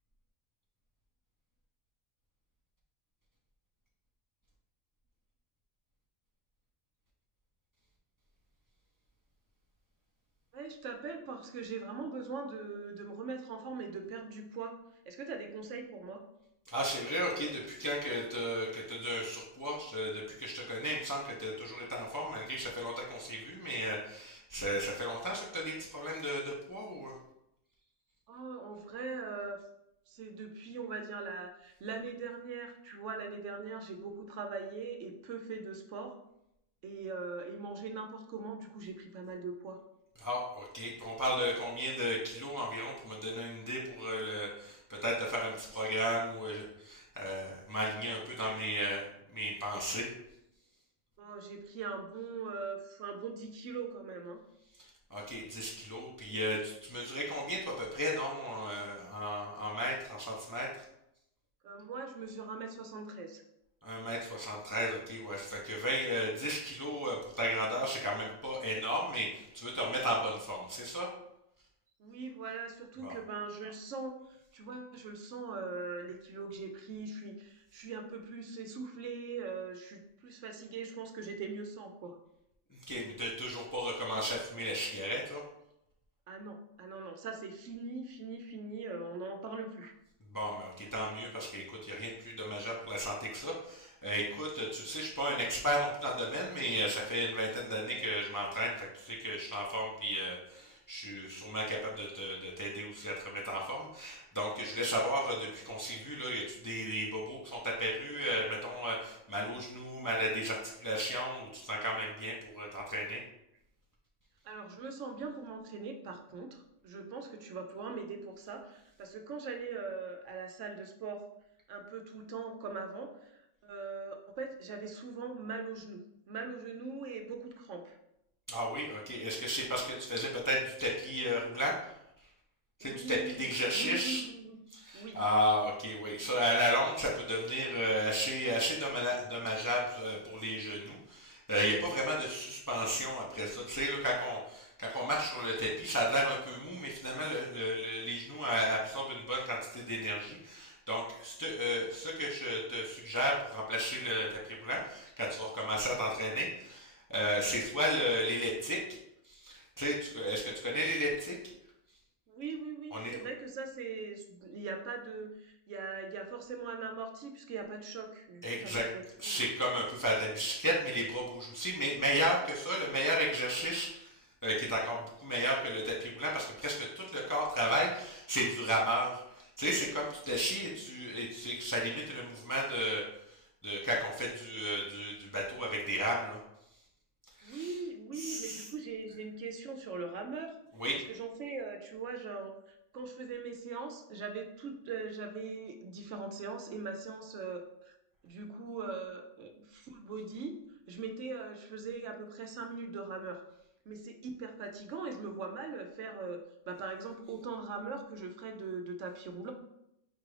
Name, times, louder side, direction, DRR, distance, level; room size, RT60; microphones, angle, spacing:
voice 1, 10.5-14.8 15.1-16.2 28.3-29.6 30.1-36.2 36.8-39.8 51.2-54.4 61.6-63.4 72.0-82.2 86.3-89.9 114.4-121.2 121.7-126.0 126.3-128.0 132.8-134.6 134.9-135.2 162.3-169.4 187.4-190.5 190.9-198.0 198.2-200.6 200.9-203.4 203.9-209.5, right 4 dB, 80° right, 6 dB, 1.0 m, -41 dB
voice 2, 16.7-27.1 40.2-50.1 55.1-60.7 63.8-71.1 73.0-73.1 82.8-85.4 90.3-113.2 128.5-131.8 132.8-134.2 134.7-159.0 159.3-161.3 162.9-163.1 168.4-168.8 169.2-174.1 174.4-186.4 187.4-187.7 188.2-188.7 190.8-191.0, equal, 20° left, -3 dB, 0.5 m, -34 dB
4.4 x 2.4 x 4.8 m, 0.80 s
omnidirectional pair, 1.3 m